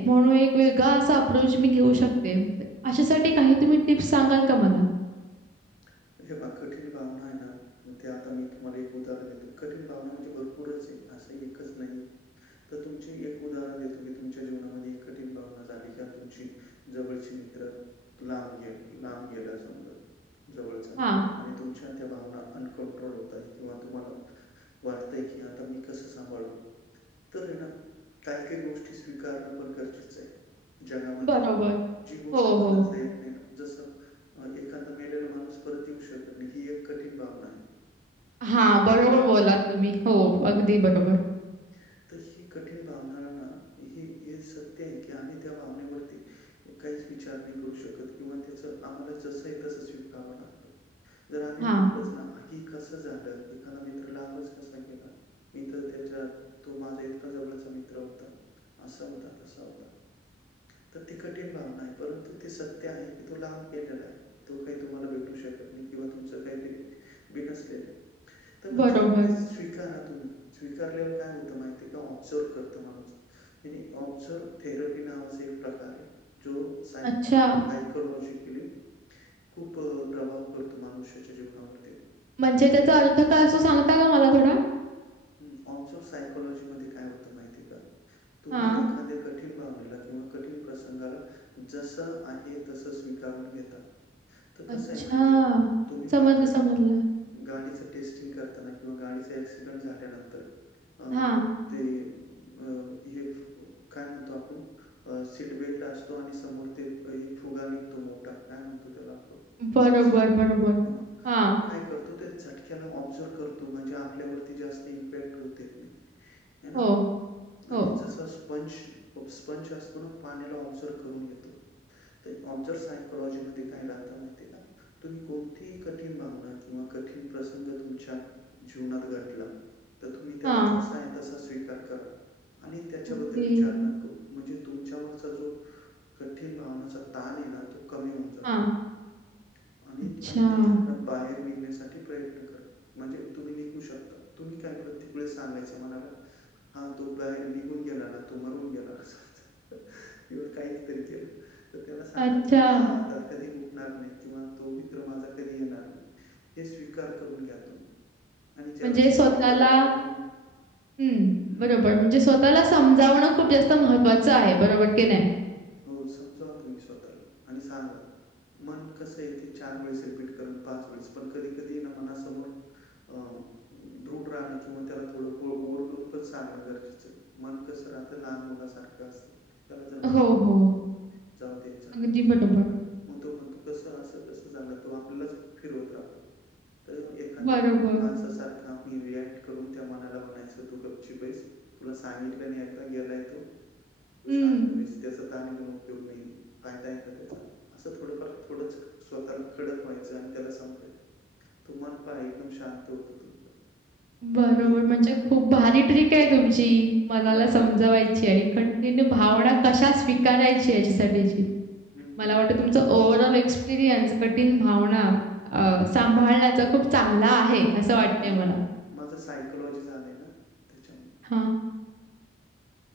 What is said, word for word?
म्हणून एक वेगळा असा अप्रोच मी घेऊ शकते. अशासाठी काही तुम्ही टिप्स सांगाल का मला? हे पहा कठीण भावना आहे ना, मग ते आता मी तुम्हाला एक उदाहरण देतो. कठीण भावना म्हणजे भरपूरच आहे, असं एकच नाही. तर तुमची एक उदाहरण देतो, की तुमच्या जीवनामध्ये एक कठीण भावना झाली किंवा तुमची जवळची मित्र लांब गेले लांब गेला समजा, जवळचा मित्र हां. आणि तुमच्या त्या भावना अनकंट्रोल होत आहे किंवा तुम्हाला वाटतंय, की आता मी कसं सांभाळू? तर आहे ना, काही-काही गोष्टी स्वीकारणं पण गरजेचं आहे. जगामध्ये बरोबर. जी हो, गोष्ट बदलता हो. येत नाही ना, जसं अ, एखादा मेलेला माणूस परत येऊ शकत नाही, ही एक कठीण भावना आहे. हां, बरोबर बोललात तुम्ही. हो, अगदी बरोबर. तर ही कठीण भावना ना, ही हे सत्य आहे, की आम्ही त्या भावनेवरती काहीच विचार नाही करू शकत किंवा त्याचं आम्हाला जसं आहे तसं स्वीकारावं लागतं. जर आम्ही हां. म्हटलंच ना, की कसं झालं? एखादा मित्र लांबच कसा गेला? मी तर त्याच्या तो माझा इतका जवळचा मित्र होता. असा होता, तसा होता. तर ती कठीण भावना आहे. परंतु ते सत्य आहे, की तो लांब गेलेला आहे. तो काही तुम्हाला भेटू शकत नाही किंवा तुमचं काही बि बिनसलेलं आहे. तर म्हणजे बरोबर. ते स्वीकारा तुम्ही. स्वीकारल्यावर काय होतं माहिती आहे का? ऑब्झर्व्ह करतो माणूस. आणि ऑब्झर्व्ह थेरपी नावाचा एक प्रकार आहे, जो सायको अच्छा. सायकॉलॉजिकली खूप अ, प्रभाव करतो मनुष्याच्या जीवनावरती. म्हणजे त्याचा अर्थ काय असतो सांगता का मला थोडा? हं, ऑब्झर्व्ह सायकॉलॉजीमध्ये काय होतं माहिती आहे का? तुम्ही हां. एखाद्या कठीण भावनेला किंवा कठीण प्रसंगाला जसं आहे तसं स्वीकारून घेता. तर कसं आहे अच्छा. माहिती आहे का? तुम्ही समजलं, पाहता समजलं. गाडीचं टेस्टिंग करताना किंवा गाडीचा ॲक्सिडेंट झाल्यानंतर अ, हां. ते अ, हे काय म्हणतो आपण अ, सीट बेल्ट असतो आणि समोर ते एक फुगा निघतो मोठा. काय म्हणतो त्याला आपण? बरोबर, बरोबर. हां. तो हां. काय करतो त्या झटक्याला ऑब्झर्व्ह करतो म्हणजे आपल्यावरती जास्त इम्पॅक्ट होत नाही. आहे ना? हो, हो. आणि जसा स्पंज स्पंज असतो ना, पाण्याला ऑब्झर्व्ह करून घेतो. तर ऑब्झर्व्ह सायकॉलॉजीमध्ये काय राहतं माहिती आहे का? तुम्ही कोणतीही कठीण भावना किंवा कठीण प्रसंग तुमच्या जीवनात घडला, तर तुम्ही त्याला हां. जसा आहे तसा स्वीकार करा आणि त्याच्याबद्दल ओके. विचार नका करू. म्हणजे तुमच्यावरचा जो कठीण भावनाचा ताण आहे ना, तो कमी होऊन जातो. हां. आणि तुम्ही अच्छा. त्याच्यातनं बाहेर निघण्यासाठी प्रयत्न करा. म्हणजे तुम्ही निघू शकता. तुम्ही काय प्रत्येक वेळेस सांगायचं मनाला, "हां, तो बाहेर निघून गेला ना, तो मरून गेला." असं किंवा काहीतरी केलं. तर त्याला सांगा, की अच्छा. "तो आता कधी उठणार नाही किंवा तो मित्र माझा कधी येणार नाही." हे स्वीकार करून घ्या तुम्ही. आणि जेव्हा म्हणजे स्वीकार स्वतःला करता तुम्ही हं, हं. बरोबर. म्हणजे स्वतःला समजावणं खूप जास्त महत्त्वाचं आहे. बरोबर की नाही? हो, समजावा तुम्ही स्वतःला आणि सांगा. मन कसं आहे ते चार वेळेस रिपीट करेल, पाच वेळेस. पण कधी-कधी आहे ना मनासमोर अ, दृढ राहणं किंवा त्याला थोडं ओ ओरडून पण सांगणं गरजेचं आहे. मन कसं राहतं लहान मुलासारखं असतं. त्याला जर हो, म्हटलं, की हो. जाऊ दे, झालं. अगदी बरोबर. मग तो म्हणतो, "कसं असं कसं झालं?" तो आपल्यालाच फिरवत राहतो. तर एखाद्या बरोबर. माणसासारखं आम्ही रिएक्ट करून त्या मनाला म्हणायचं, "तू गपची बैस. तुला सांगितलं नाही एकदा गेलाय तो. तू शांत हं. बैस. त्याचा ताण घेऊन उपयोग नाही. फायदा आहे का त्याचा?" असं थोडंफार थोडंच स्वतःला कडक व्हायचं आणि त्याला समजायचं. तो मन पहा एकदम शांत होतं तुमचं. आणि बरोबर. म्हणजे खूप भारी ट्रिक आहे तुमची. मनाला समजवायची आणि कंटिन्यू भावना कशा स्वीकारायची याच्यासाठीची. हं, मला वाटतं तुमचा ओव्हरऑल एक्सपिरियन्स कठीण भावना अ, सांभाळण्याचा खूप चांगला आहे, असं वाटतंय मला. माझं सायकॉलॉजी झालंय ना त्याच्यामुळे. हां.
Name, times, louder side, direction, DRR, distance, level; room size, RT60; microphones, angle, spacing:
voice 1, 0.0-2.5 2.8-4.9 21.0-21.2 31.2-31.8 32.3-32.8 38.4-41.2 51.6-51.9 68.7-69.3 77.2-77.6 82.4-84.6 88.5-88.8 94.7-94.8 95.1-95.7 96.1-97.0 101.1-101.5 109.6-110.8 111.2-111.6 116.7-117.1 117.7-117.9 130.4-130.8 133.4-133.7 138.4-138.7 140.2-140.8 152.2-152.9 158.8-159.9 161.0-165.3 180.0-180.7 181.9-182.7 187.4-188.1 194.3-194.7 204.2-211.5 212.2-215.2 215.5-218.6 221.3-221.5, right 2 dB, 45° right, 4 dB, 0.4 m, -20 dB
voice 2, 6.2-7.5 7.8-12.0 12.4-17.8 18.2-19.9 20.5-26.5 27.3-27.7 28.2-30.3 30.8-31.4 32.0-37.6 38.9-39.3 41.7-50.5 51.0-55.1 55.5-56.3 56.6-58.3 58.8-59.9 60.9-64.2 64.5-67.9 68.3-73.0 73.3-76.0 76.4-77.1 77.7-78.7 79.1-79.3 79.6-81.9 85.4-87.8 88.1-88.2 88.4-93.8 94.3-95.3 95.9-96.7 97.3-100.4 101.0-101.3 101.7-109.4 109.8-110.2 110.8-111.3 111.7-115.9 116.2-116.9 117.6-121.5 121.9-124.5 125.0-128.2 128.6-129.5 130.0-132.1 132.6-135.9 136.2-138.5 139.8-142.6 143.0-146.4 146.7-149.4 149.7-157.9 158.6-160.1 161.5-161.7 165.8-168.0 168.6-172.5 172.7-173.4 173.7-179.2 179.7-180.2 180.7-180.8 181.4-182.3 182.7-182.8 183.1-186.0 186.8-191.4 191.8-193.4 194.2-196.3 196.6-197.4 197.7-198.8 199.0-200.9 201.6-203.4 204.4-204.8 205.2-205.3 207.3-207.4 211.9-212.4 218.2-218.4 218.9-220.3 220.7-221.1, left 1 dB, 85° left, 0 dB, 0.7 m, -39 dB
3.4 x 3.2 x 2.7 m, 1.2 s
head